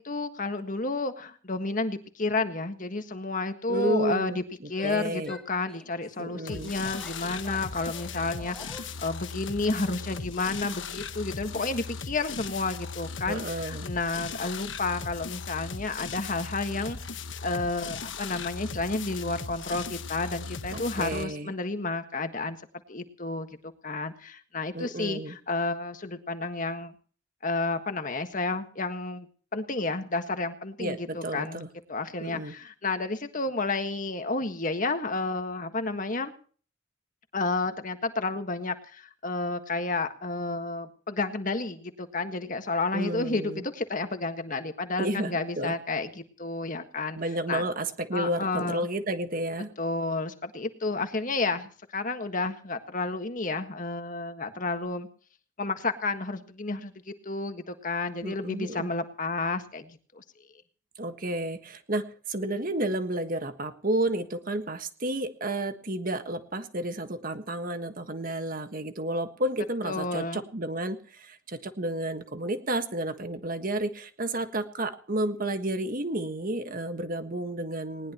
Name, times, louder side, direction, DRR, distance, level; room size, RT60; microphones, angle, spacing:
voice 1, 0.0-4.4 4.7-17.0 17.4-22.6 22.9-26.9 27.4-31.6 31.9-36.3 37.3-47.2 47.5-47.6 48.1-48.9 49.8-55.1 55.6-60.2 69.8-70.4, left 3 dB, 45° left, 7 dB, 1.6 m, -31 dB
voice 2, 3.7-5.3 6.2-6.7 13.3-13.9 20.7-21.5 24.7-25.3 30.8-31.7 32.2-32.5 42.9-43.6 45.0-45.7 47.2-49.7 58.2-58.9 60.9-78.1, right 1 dB, 45° right, 8 dB, 1.5 m, -31 dB
Female speech woman speaking / Yell, 4.7-9.0, left 1 dB, 5° left, 1.6 m, -47 dB
sound 1, 6.5-21.2, left 5 dB, 70° left, 1.3 m, -38 dB
20.5 x 19.0 x 3.0 m, 0.42 s
head